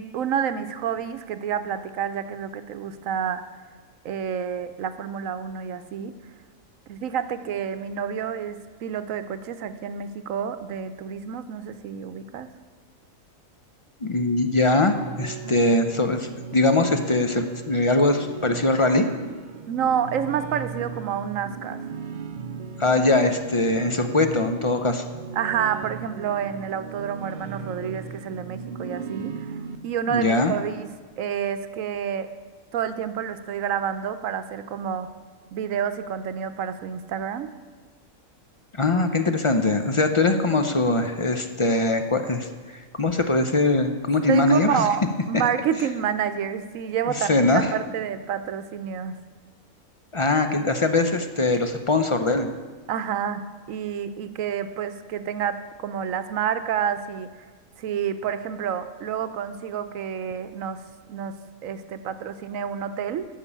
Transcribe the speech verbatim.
Uno de mis hobbies que te iba a platicar, ya que es lo que te gusta eh, la Fórmula uno y así. Fíjate que mi novio es piloto de coches aquí en México de turismos, no sé si ubicas. Ya, este, sobre- digamos, este, se- eh, algo parecido al rally. No, es más parecido como a un NASCAR. Ah, ya, este, en circuito, en todo caso. Ajá, por ejemplo, en el Autódromo Hermanos Rodríguez, que es el de México y así. Y uno de mis Ya, hobbies es que todo el tiempo lo estoy grabando para hacer como videos y contenido para su Instagram. ah, qué interesante. O sea, tú eres como su, este, cua- es- ¿cómo se puede decir? ¿Community Soy manager? como marketing manager, sí, llevo Sí, también ¿no? la parte de patrocinios. Ah, que o sea, ves, este, los sponsors de él. Ajá, y, y que pues que tenga como las marcas y si por ejemplo luego consigo que nos, nos este, patrocine un hotel,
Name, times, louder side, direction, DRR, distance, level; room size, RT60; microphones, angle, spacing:
voice 1, 0.0-3.4 4.0-6.1 6.9-12.5 19.7-21.8 25.3-29.3 29.8-30.9 31.2-32.3 32.7-35.1 35.5-37.5 44.3-49.1 52.9-53.4 53.7-57.3 57.8-60.8 61.1-61.3 61.6-63.3, right 8 dB, 75° right, 11 dB, 1.1 m, -29 dB
voice 2, 14.0-19.1 22.8-25.1 30.1-30.5 38.7-44.9 47.1-47.7 50.1-52.5, left 2 dB, 45° left, 7 dB, 0.4 m, -22 dB
sound 1, 15.0-29.8, right 6 dB, 50° right, 0.6 m, -37 dB
12.5 x 5.3 x 8.3 m, 1.5 s
omnidirectional pair, 1.4 m